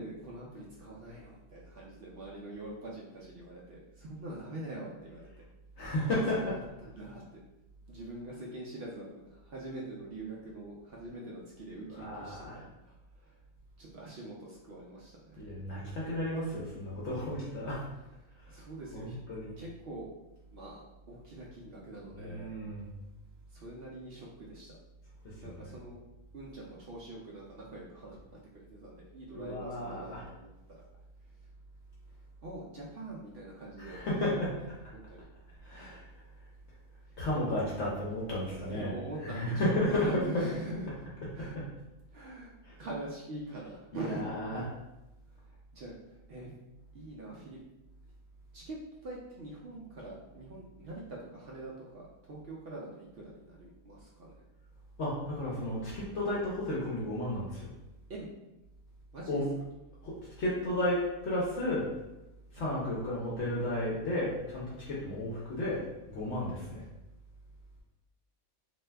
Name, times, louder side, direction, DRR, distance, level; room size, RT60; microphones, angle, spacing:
voice 1, 0.0-5.4 6.4-6.5 6.8-7.2 7.9-13.4 13.8-15.5 18.5-19.2 19.6-20.1 20.5-22.5 23.5-24.8 25.4-26.0 26.3-28.2 28.5-30.5 32.4-34.0 34.9-35.2 38.5-40.9 41.3-41.6 42.1-42.5 42.8-44.3 45.5-45.9 46.3-46.5 46.9-47.6 48.5-48.8 49.0-54.4 58.1-58.3 59.1-59.4, right 2 dB, 70° right, -4 dB, 0.5 m, -44 dB
voice 2, 5.8-6.5 11.9-12.6 15.4-17.8 18.4-18.5 18.9-19.5 22.1-22.9 25.2-25.8 29.3-30.3 33.8-34.8 35.6-36.2 37.2-40.4 41.2-41.3 41.5-41.7 42.6-42.8 43.9-44.7 55.0-57.7 59.3-59.6 60.0-61.9 62.5-65.8 66.1-66.8, left 1 dB, 60° left, -6 dB, 0.8 m, -33 dB
2.6 x 2.2 x 3.2 m, 0.97 s
omnidirectional pair, 1.5 m